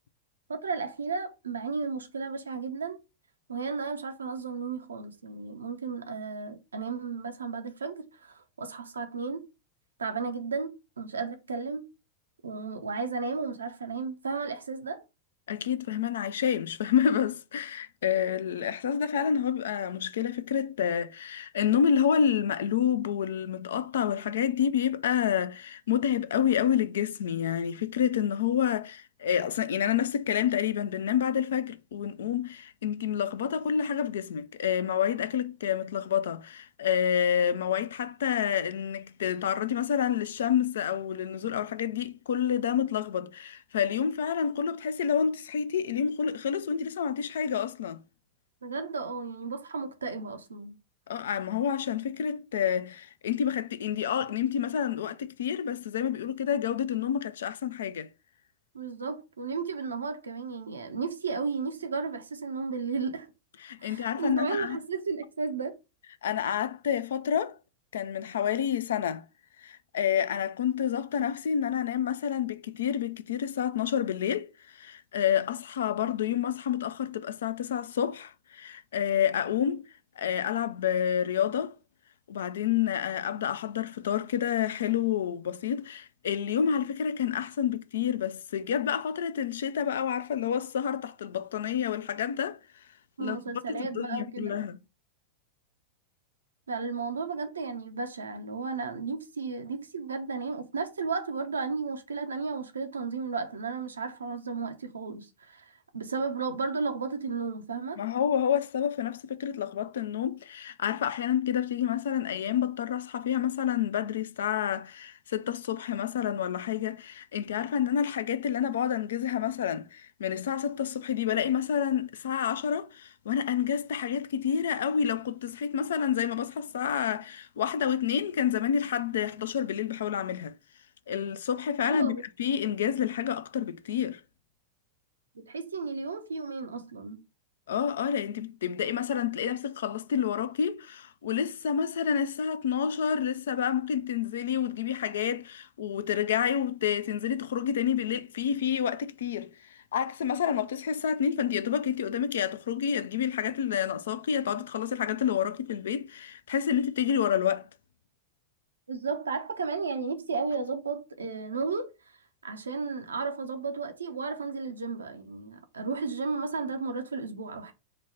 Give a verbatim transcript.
الفترة الأخيرة بعاني من مشكلة بشعة جدا، وهي إن أنا مش عارفة أنظم نومي خالص. يعني ممكن آه، أنام مثلا بعد الفجر وأصحى الساعة اتنين تعبانة جدا ومش قادرة أتكلم و- وعايزة أنام ومش عارفة أنام. فاهمة الإحساس ده؟ اكيد فاهمه، انا عايشاه مش فاهمه بس آه، الاحساس ده فعلا هو بيبقى مشكله. فكره آه، النوم اللي هو المقلوب والمتقطع والحاجات دي بيبقى متعب قوي قوي للجسم. يعني فكره ان هو آه، اصلا يعني انا نفس الكلام تقريبا، بننام بعد الفجر ونقوم انتي ملخبطه كل حاجه في جسمك، آه، مواعيد اكلك متلخبطه، آه، مواعيد حتى انك تتعرضي مثلا للشمس او للنزول او الحاجات دي، كل ده متلخبط. فاليوم فعلا كله بتحسي لو انت صحيتي اليوم خل- خلص وانت لسه ما عملتيش حاجه اصلا. بجد اه يعني بصحى مكتئبة أصلا. اه ما هو عشان فكره آه، انت ما خدتي انت اه نمتي مثلا وقت كتير، بس زي ما بيقولوا كده جوده النوم ما كانتش احسن حاجه. بالظبط، ونمتي بالنهار كمان. يعني نفسي قوي نفسي أجرب إحساس النوم بالليل. انت عارفه من ان زمان ما انا حسيتش الإحساس ده. انا قعدت فتره، كان من حوالي سنه، آه، انا كنت ظابطه نفسي ان انا انام مثلا بالكتير بالكتير الساعه اتناشر بالليل، آه، اصحى برضو يوم ما اصحى متاخر تبقى الساعه تسعة الصبح، آه، اقوم آه، العب آه، رياضه، وبعدين آه، ابدا احضر فطار كده حلو وبسيط. اليوم على فكره كان احسن بكتير، بس جت بقى فتره الشتاء بقى، وعارفه اللي هو السهر تحت البطانيه والحاجات ده لخبطت مسلسلات بقى الدنيا وكده. كلها. فالموضوع بجد يعني بشع، اللي هو انا نفسي نفسي بجد انام، وفي نفس الوقت برضه عندي مشكلة تانية، مشكلة تنظيم الوقت، ان انا مش عارفة انظم وقتي خالص بسبب لو برضه لخبطة النوم. فاهمة؟ ما هو هو السبب في نفس فكرة لخبطة النوم. عارفة أحيانا كده بتيجي مثلا أيام بضطر أصحى فيها مثلا بدري الساعة ستة الصبح مثلا ولا حاجة. انتي عارفة ان انا الحاجات اللي انا بقعد انجزها مثلا من الساعة ستة الصبح دي بلاقي مثلا الساعة عشرة وانا انجزت حاجات كتيرة قوي. لو كنت صحيت مثلا زي ما بصحى الساعة واحدة واتنين كان زماني لحد حداشر بالليل بحاول اعملها. الصبح فعلا ايوه، بيبقى فيه انجاز للحاجة اكتر بكتير. بتحسي ان اليوم فيه يومين اصلا. اه اه لان انت بتبدأي مثلا تلاقي نفسك خلصتي اللي وراكي، ولسه مثلا الساعة اتناشر لسه بقى ممكن تنزلي وتجيبي حاجات وترجعي وتنزلي تخرجي تاني بالليل، في في وقت كتير. عكس مثلا ما بتصحي الساعة اتنين فانت يا دوبك انت قدامك يا تخرجي يا تجيبي الحاجات اللي ناقصاكي يا تقعدي تخلصي الحاجات اللي وراكي في البيت. تحسي ان انت بتجري ورا الوقت. بالظبط. عارفة كمان يعني نفسي قوي اظبط آه، نومي عشان اعرف اظبط وقتي واعرف انزل الجيم بقى. يعني اروح الجيم مثلا ثلاث مرات في الاسبوع او حاجة.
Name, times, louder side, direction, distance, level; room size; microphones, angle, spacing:
voice 1, 0.5-3.0 3.5-9.5 10.0-11.9 12.4-15.0 48.6-50.7 58.7-63.3 63.8-65.7 93.2-94.6 96.7-108.0 131.8-132.2 135.3-137.3 158.9-167.7, right 4 dB, 75° right, 0.6 m, -34 dB
voice 2, 15.5-48.0 51.1-58.1 63.6-64.8 66.2-67.6 67.9-69.2 69.6-74.5 74.8-79.9 80.2-81.8 82.3-92.6 93.2-93.4 93.7-94.8 108.0-130.5 131.1-134.2 137.7-157.7, left 8 dB, 60° left, 0.3 m, -28 dB
3.8 x 2.2 x 4.4 m
figure-of-eight pair, 90°, 0 cm